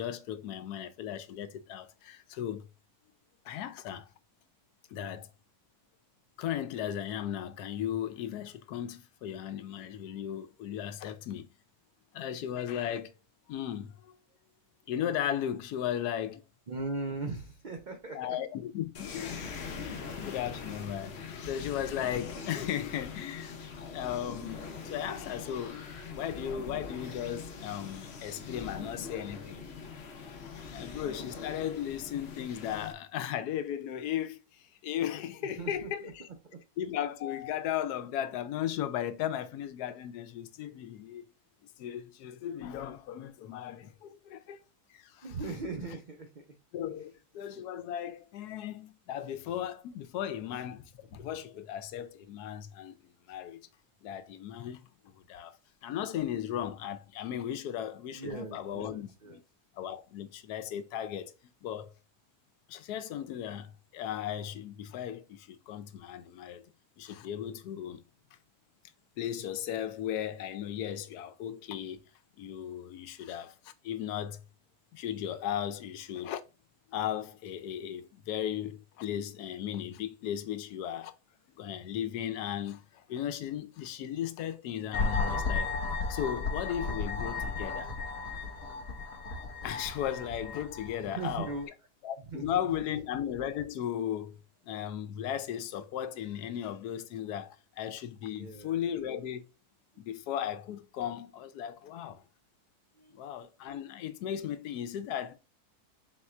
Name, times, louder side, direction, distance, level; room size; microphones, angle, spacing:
voice 1, 0.0-2.7 3.4-4.1 4.9-5.3 6.4-11.5 12.1-13.1 13.5-14.1 14.9-16.4 18.1-23.6 23.9-29.9 30.2-36.3 36.8-41.3 41.8-44.6 44.9-45.3 46.7-53.6 54.0-59.4 59.7-61.3 61.6-61.9 62.7-66.6 67.0-68.0 69.2-72.0 72.4-74.4 74.9-76.4 76.9-81.1 81.5-85.7 86.1-87.9 89.6-91.5 92.0-94.4 94.6-99.4 100.0-102.2 103.1-105.3, left 10 dB, 85° left, 1.1 m, -36 dB
voice 2, 16.7-18.4 35.4-36.1 36.4-36.6 45.2-46.6 58.1-59.4 91.0-91.7 92.2-92.5 98.3-98.9 102.9-103.2, right 3 dB, 70° right, 0.4 m, -39 dB
sound 1, 18.9-32.9, left 5 dB, 55° left, 0.8 m, -42 dB
sound 2, 84.9-91.6, left 4 dB, 70° left, 1.4 m, -34 dB
4.2 x 2.4 x 4.2 m
omnidirectional pair, 1.6 m